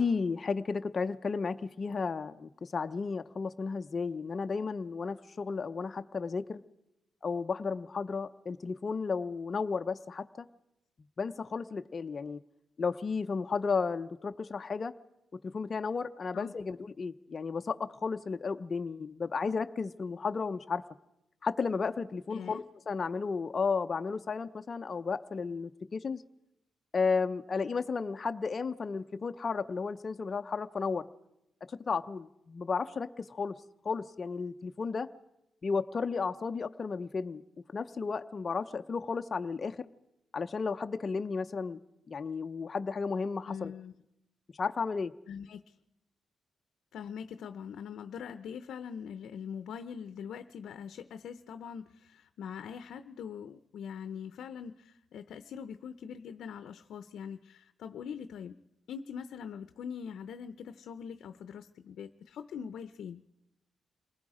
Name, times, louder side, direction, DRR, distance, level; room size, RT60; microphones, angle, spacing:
voice 1, 0.0-6.6 7.2-10.5 11.2-12.4 12.8-14.9 15.4-20.8 21.4-26.2 26.9-31.1 31.9-33.6 33.8-35.1 35.6-37.4 37.7-39.8 40.3-41.8 42.1-43.7 44.6-45.1, left 5 dB, 40° left, 8 dB, 0.7 m, -33 dB
voice 2, 22.3-22.6 43.5-43.9 45.3-45.6 46.9-58.6 58.9-63.2, left 7 dB, 85° left, 10 dB, 0.7 m, -43 dB
27.5 x 19.5 x 5.0 m, 0.86 s
cardioid pair, 105°, 0 cm